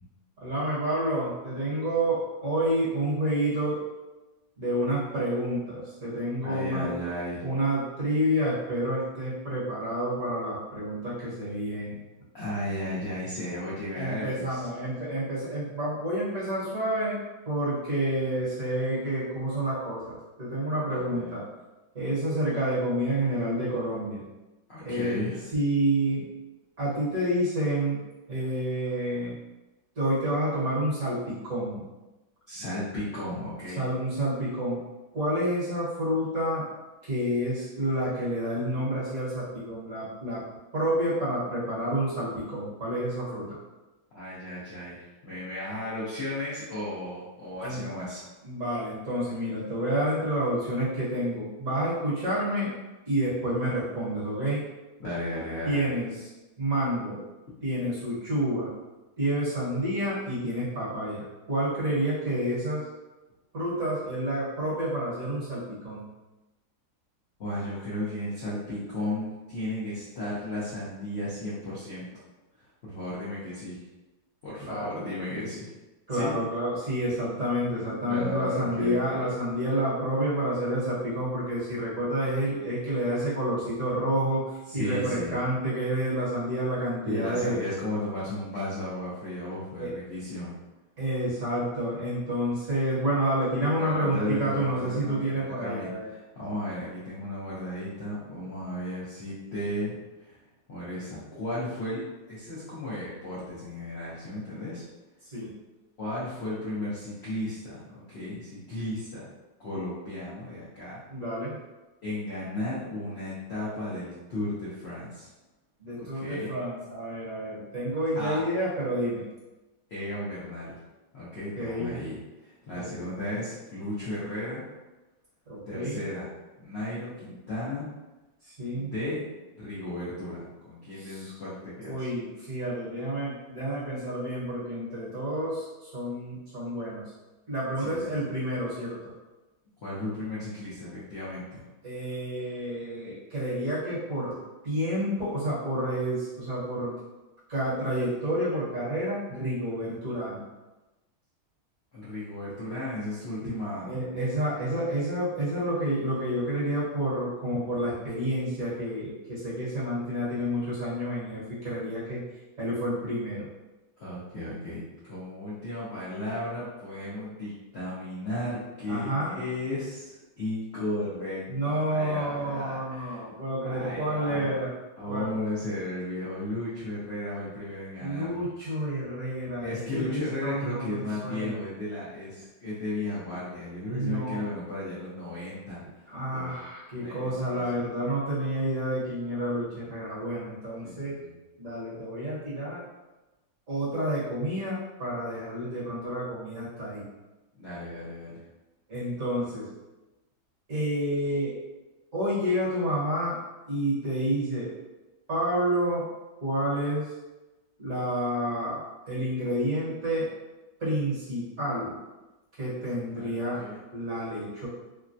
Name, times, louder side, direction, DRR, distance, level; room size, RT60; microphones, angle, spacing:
voice 1, 0.4-3.8 4.6-6.9 7.4-12.0 13.9-17.2 17.4-21.4 21.9-24.2 24.8-25.2 25.5-26.2 26.8-28.0 28.3-29.4 29.9-31.8 33.7-34.8 35.1-36.6 37.0-40.4 40.7-43.6 47.6-47.8 48.4-52.7 53.1-54.6 55.6-56.3 56.6-57.2 57.6-58.7 59.2-62.9 63.5-66.1 74.7-74.9 76.1-87.6 89.8-89.9 91.0-96.1 96.5-96.6 105.2-105.5 111.1-111.6 115.8-119.2 121.5-122.0 122.7-122.9 125.5-126.0 128.4-128.9 131.0-131.3 131.8-137.0 137.5-139.1 141.8-144.4 144.6-147.0 147.5-150.4 153.8-162.2 162.6-163.5 168.9-169.4 171.5-174.7 175.1-175.3 178.0-181.6 183.9-184.4 186.1-191.2 191.6-192.9 193.7-197.1 198.9-199.7 200.7-201.5 202.1-203.4 203.7-204.7 205.3-206.1 206.4-207.1 207.8-210.3 210.8-212.0 212.6-213.6 213.9-214.7, right 1 dB, 45° right, -9 dB, 1.4 m, -29 dB
voice 2, 6.4-7.4 12.3-14.7 20.8-21.4 24.7-25.4 32.5-33.8 44.1-48.2 55.0-56.0 67.4-72.1 72.8-73.8 74.4-75.7 76.1-76.3 78.1-79.2 84.7-85.4 87.0-90.5 93.8-100.4 100.7-104.8 106.0-109.3 109.6-111.0 112.0-115.3 116.0-116.5 118.2-118.4 119.9-120.8 121.1-124.7 125.7-126.3 126.6-127.9 128.7-132.1 137.8-138.3 139.8-141.6 149.8-150.0 151.9-153.9 164.0-173.2 173.7-174.5 175.0-178.4 179.6-186.6 186.9-187.6 190.8-191.3 197.6-198.4 212.6-213.8, left 1 dB, 80° left, -9 dB, 0.5 m, -35 dB
3.5 x 2.2 x 2.6 m, 1.1 s
omnidirectional pair, 2.2 m